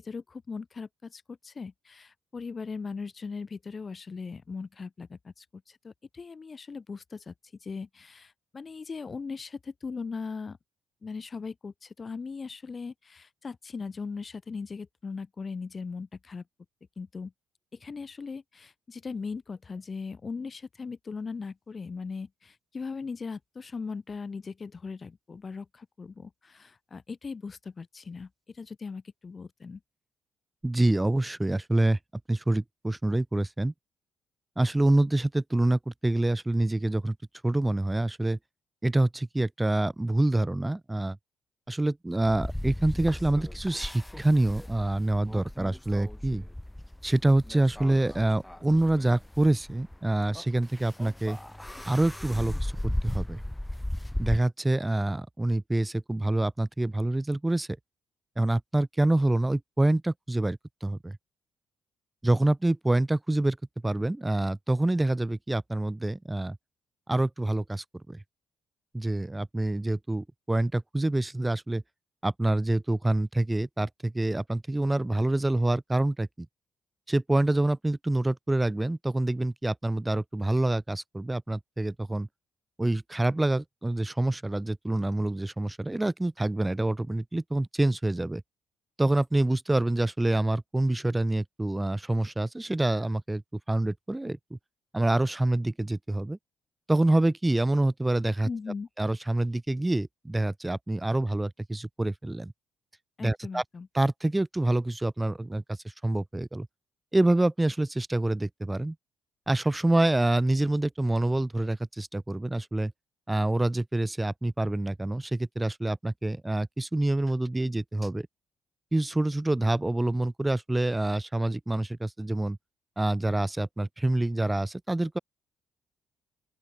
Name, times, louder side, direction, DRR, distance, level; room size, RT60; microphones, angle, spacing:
voice 1, 0.0-7.3 7.6-10.6 11.0-16.4 17.0-17.3 17.7-29.8 98.4-98.9 103.2-103.9, left 4 dB, 35° left, 2.8 m, -39 dB
voice 2, 30.6-32.0 32.3-33.7 34.6-37.2 37.4-38.4 38.8-41.2 41.7-46.4 47.0-51.4 51.8-52.7 53.0-53.4 54.2-57.7 58.4-61.2 62.2-63.6 63.8-66.6 67.1-68.2 68.9-71.8 72.2-76.5 77.1-82.3 82.8-88.4 89.0-94.6 94.9-96.4 96.9-98.5 99.0-102.5 103.2-103.6 103.9-106.7 107.1-108.9 109.5-112.9 113.3-118.3 118.9-122.6 123.0-125.2, right 2 dB, 10° right, 1.0 m, -26 dB
sound 1, 42.2-54.4, left 1 dB, 5° left, 1.4 m, -36 dB
open air
cardioid pair, 90°, 0 cm